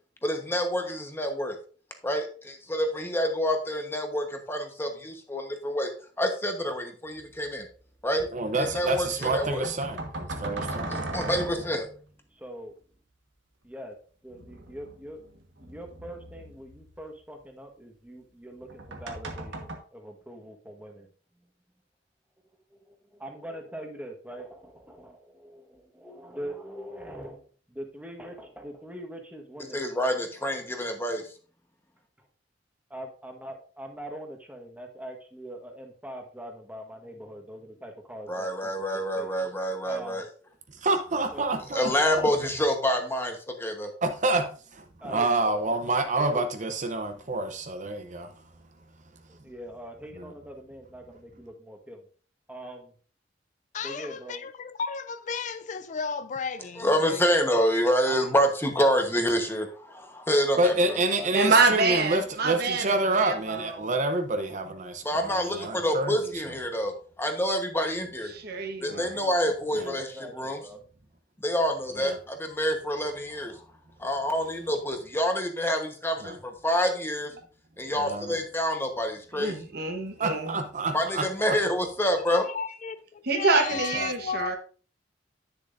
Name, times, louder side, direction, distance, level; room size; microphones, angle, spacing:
voice 1, 0.2-1.6 2.0-5.9 6.2-7.7 8.0-8.3 8.6-9.7 10.9-11.8 29.7-31.2 38.3-40.2 41.7-43.9 56.8-61.0 65.0-66.9 67.2-68.3 68.8-70.1 70.3-70.6 71.4-73.6 74.0-77.3 77.8-79.6 80.9-82.5, equal, 15° left, 1.1 m, -27 dB
sound 1, 7.2-7.3 8.6-11.9 14.3-17.0 18.6-19.8, right 2 dB, 90° right, 1.4 m, -37 dB
voice 2, 8.3-10.9 40.8-42.3 44.0-48.3 60.6-66.2 68.9-69.1 69.7-69.9 71.9-72.2 76.2-76.4 77.9-78.4 80.2-81.6 83.9-84.1, right 2 dB, 45° right, 0.8 m, -28 dB
voice 3, 12.3-12.7 13.6-14.0 14.2-15.2 15.6-21.1 21.4-21.5 22.7-29.9 32.2-32.3 32.9-38.9 39.1-39.3 39.8-40.3 41.3-41.5 45.0-45.6 46.2-46.5 49.3-52.1 52.5-52.9 53.8-54.5 58.0-58.3 61.2-61.4 65.1-65.2 69.9-70.8, equal, 10° right, 1.4 m, -42 dB
voice 4, 53.7-57.4 82.3-84.6, left 6 dB, 45° left, 0.4 m, -34 dB
voice 5, 61.3-63.9 68.3-69.3 79.3-80.6 83.2-84.6, right 3 dB, 60° right, 1.2 m, -26 dB
10.0 x 6.8 x 2.6 m
head